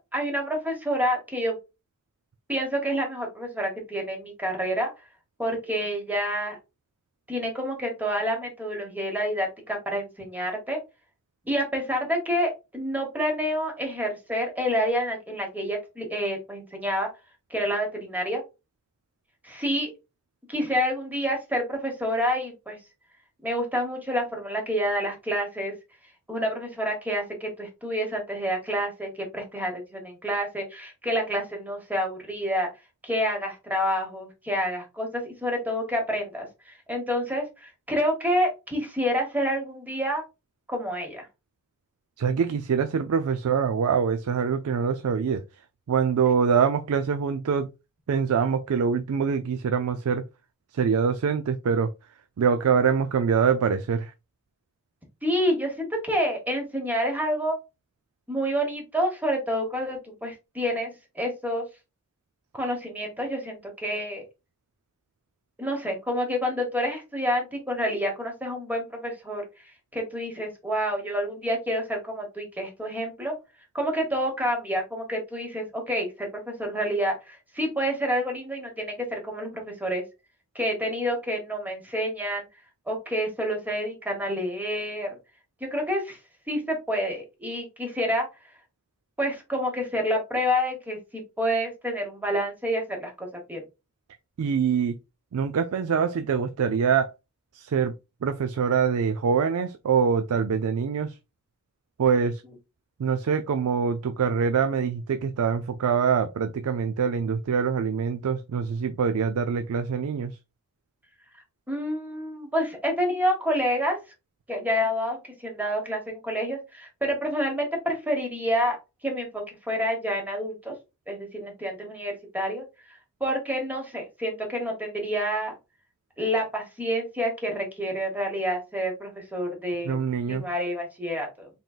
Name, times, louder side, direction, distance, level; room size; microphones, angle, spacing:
voice 1, 0.0-1.6 2.5-4.9 5.4-6.6 7.3-10.8 11.4-17.1 17.5-18.4 19.4-19.9 20.5-22.8 23.4-25.7 26.3-32.7 33.0-40.2 40.7-41.2 55.2-57.6 58.3-61.6 62.5-64.2 65.6-69.5 69.9-73.3 73.7-80.0 80.5-82.4 82.9-85.1 85.6-86.2 86.5-88.3 89.2-93.6 111.7-114.0 114.5-115.2 115.4-118.8 119.0-120.7 121.1-122.6 122.9-125.5 126.2-130.0 130.3-131.5, equal, 10° right, 1.2 m, -28 dB
voice 2, 42.2-45.4 45.9-47.7 48.1-50.2 50.7-51.9 52.4-54.1 94.4-95.0 95.3-97.1 97.5-97.9 98.2-101.2 102.0-102.4 103.0-110.3 129.8-130.5, right 6 dB, 80° right, 0.4 m, -24 dB
3.8 x 3.7 x 2.3 m
head